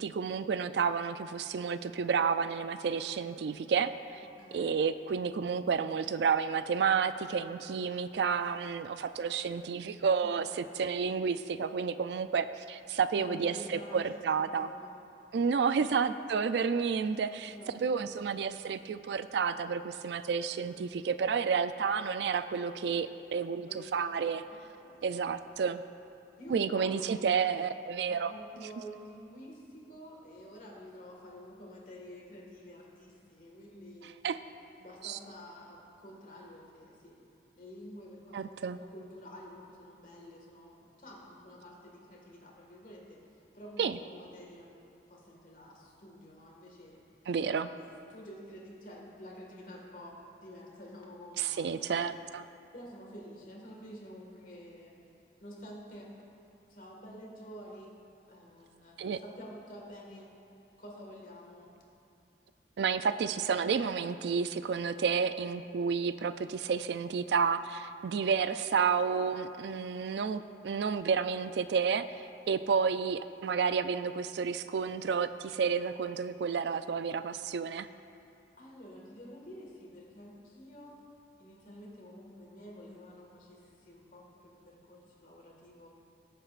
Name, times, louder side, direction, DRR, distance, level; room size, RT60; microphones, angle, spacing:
voice 1, 0.0-3.9 4.5-14.7 15.3-24.4 25.0-25.8 26.5-28.3 34.2-34.4 35.0-35.2 38.3-38.8 43.8-44.0 47.3-47.7 51.4-52.4 59.0-59.2 62.8-72.1 72.5-77.9, right 6 dB, 70° right, 12 dB, 0.3 m, -30 dB
voice 2, 4.2-4.8 10.4-10.8 13.1-14.9 15.9-16.0 17.5-18.5 23.6-25.6 26.4-27.1 28.1-34.2 34.8-37.2 37.6-44.8 45.1-47.0 48.1-52.2 52.7-54.9 55.4-56.1 56.7-57.9 58.3-60.3 60.8-61.7 78.5-81.0 81.4-85.9, equal, 50° left, -2 dB, 1.8 m, -49 dB
21.0 x 7.7 x 2.5 m, 2.6 s
head